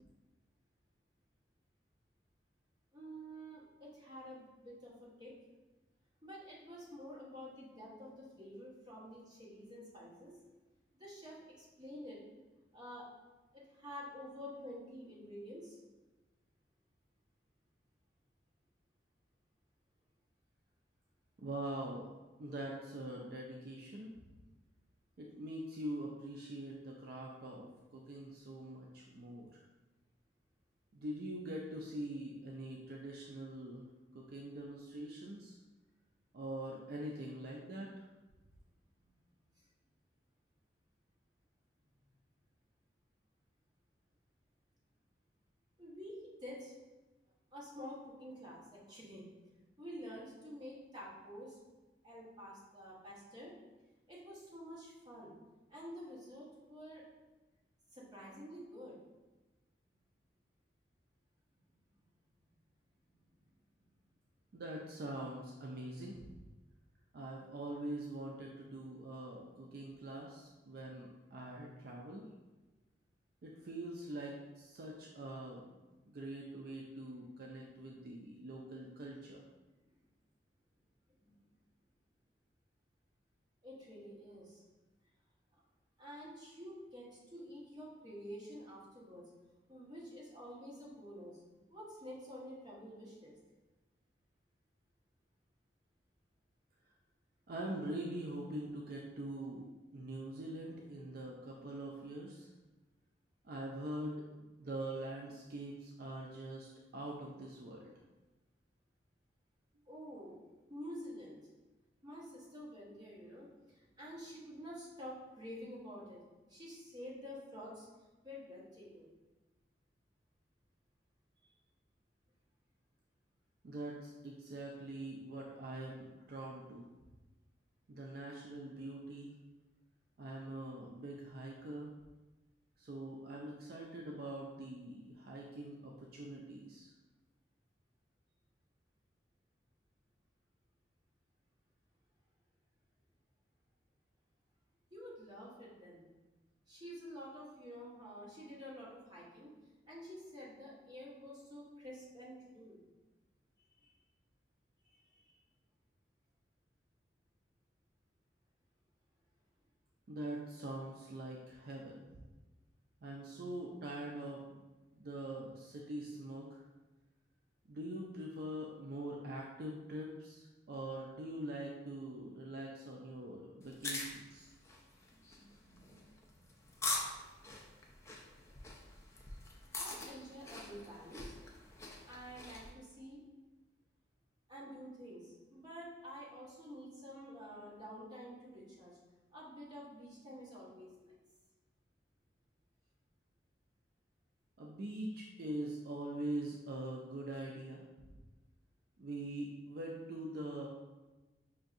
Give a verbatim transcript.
Mm, it had a bit of a kick, but it was more about the depth of the flavor from the chilies and spices. The chef explained it. Uh, it had over twenty ingredients. Wow, that's a dedication. It makes you appreciate the craft of cooking so much more. Did you get to see any traditional cooking demonstrations or anything like that? We did a small cooking class actually. We learned to make tacos and pasta pasta. It was so much fun and the results were surprisingly good. That sounds amazing. I've always wanted to do a cooking class when I travel. It feels like such a great way to connect with the local culture. It really is. And you get to eat your creation afterwards, which is always a bonus. What's next on your travel wish list? I'm really hoping to get to New Zealand in the couple of years. I've heard the landscapes are just out of this world. Oh, New Zealand. My sister went there, you know, and she could not stop raving about it. She said the frogs were breathtaking. That's exactly what I am drawn to. The natural beauty. I am a big hiker, so I'm excited about the hiking opportunities. You would love it then. She's a lot of, you know, uh, she did a lot of hiking, and she said the air was so crisp and clean. That sounds like heaven. I'm so tired of the city smog. Do you prefer more active trips or do you like to relax on your vacations? I enjoy a good balance. I like to see and do things, but I also need some uh, downtime to recharge. A bit of beach time is always nice. A beach is always a good idea. We went to the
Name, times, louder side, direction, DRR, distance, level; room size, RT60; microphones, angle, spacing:
voice 1, 2.9-5.3 6.2-10.3 10.9-12.2 12.7-13.1 13.5-15.8 39.0-39.7 45.8-46.7 47.5-49.3 49.8-51.6 52.0-53.5 54.1-55.3 55.7-57.1 57.9-59.0 79.8-79.9 81.2-81.4 83.6-84.6 86.0-89.2 89.7-91.4 91.7-93.3 109.9-110.3 110.7-111.4 112.0-116.2 116.5-117.9 118.2-119.1 144.9-146.0 146.7-149.5 149.9-152.8 153.8-153.9 154.8-155.4 174.8-176.0 176.4-176.9 179.7-181.4 182.1-183.2 184.5-189.0 189.3-191.1, equal, 25° right, -6 dB, 1.1 m, -50 dB
voice 2, 21.4-22.1 22.4-24.1 25.2-29.6 30.9-35.6 36.3-38.1 64.5-66.4 67.1-72.3 73.4-75.8 76.0-79.4 97.5-102.5 103.4-104.2 104.6-107.9 123.6-126.9 127.9-129.3 130.2-131.9 132.8-136.9 160.1-162.3 163.0-164.6 164.9-166.6 167.7-174.5 194.6-197.8 199.0-200.7, right 1 dB, 60° right, -1 dB, 0.4 m, -44 dB
sound 1, 173.6-182.7, left 2 dB, 15° left, 0.4 m, -44 dB
5.6 x 2.6 x 2.5 m, 1.2 s
head